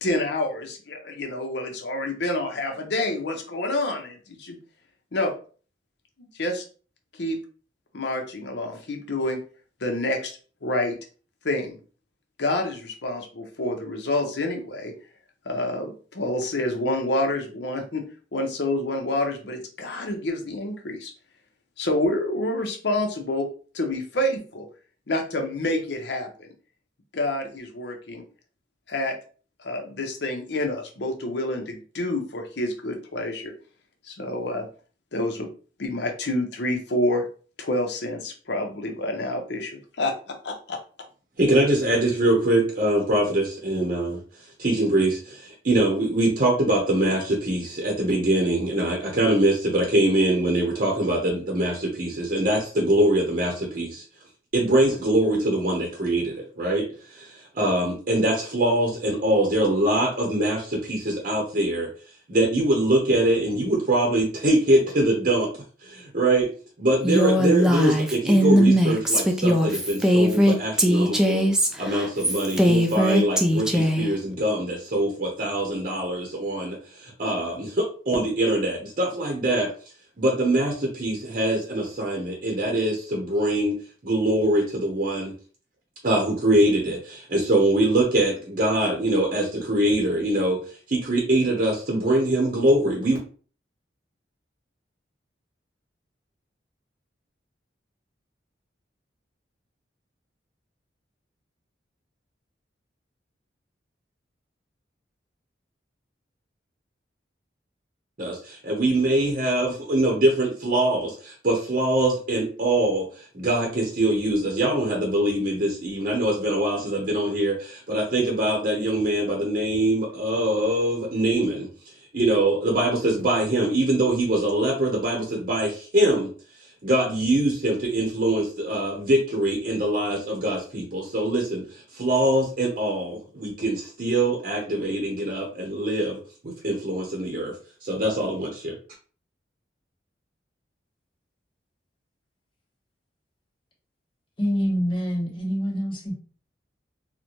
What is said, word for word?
ten hours, you know, well, it's already been a half a day. What's going on? It, it should, no, just keep marching along. Keep doing the next right thing. God is responsible for the results anyway. Uh, Paul says one waters, one, one sows, one waters, but it's God who gives the increase. So we're, we're responsible to be faithful, not to make it happen. God is working at uh, this thing in us, both to will and to do for his good pleasure. So uh, those will be my two, three, four, twelve cents probably by now, Bishop. Hey, can I just add this real quick, uh, Prophetess and uh, Teaching Priest? You know, we, we talked about the masterpiece at the beginning, and I, I kind of missed it, but I came in when they were talking about the, the masterpieces, and that's the glory of the masterpiece. It brings glory to the one that created it, right? Um, and that's flaws and alls. There are a lot of masterpieces out there that you would look at it and you would probably take it to the dump, right? But there, You're there, live in the mix like with your favorite D Js, amounts of money, favorite find, like, D J. Spears gum that sold for a thousand dollars on um, on the internet, stuff like that. But the masterpiece has an assignment, and that is to bring glory to the one uh, who created it. And so when we look at God, you know, as the creator, you know, he created us to bring him glory. We us. And we may have, you know, different flaws, but flaws in all, God can still use us. Y'all don't have to believe me this evening. I know it's been a while since I've been on here, but I think about that young man by the name of Naaman. You know, the Bible says by him, even though he was a leper, the Bible says by him, God used him to influence uh, victory in the lives of God's people. So listen, flaws and all, we can still activate and get up and live with influence in the earth. So that's all I want to share. Amen. Anyone else?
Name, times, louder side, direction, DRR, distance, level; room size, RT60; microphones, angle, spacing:
voice 1, 0.0-4.6 5.1-5.4 6.2-6.6 7.2-7.4 7.9-9.4 9.8-10.3 10.6-11.0 11.4-11.8 12.4-14.9 15.5-18.0 18.3-21.1 21.8-23.5 23.7-24.7 25.1-26.5 27.1-28.2 28.9-29.1 29.6-33.5 34.0-34.7 35.1-35.5 35.8-37.2 37.6-40.8, left 1 dB, 65° left, 3 dB, 0.7 m, -28 dB
voice 2, 41.4-44.2 44.6-54.0 54.5-61.9 62.3-65.5 65.8-71.5 71.8-79.7 80.2-85.4 86.0-93.2 108.2-121.7 122.1-126.3 126.6-138.7, right 1 dB, 45° right, -1 dB, 0.8 m, -23 dB
Female speech woman speaking, 67.0-74.1, equal, 5° right, 0.3 m, -20 dB
voice 3, 144.4-146.2, equal, 30° left, -2 dB, 1.0 m, -26 dB
3.9 x 2.2 x 3.0 m, 0.39 s
head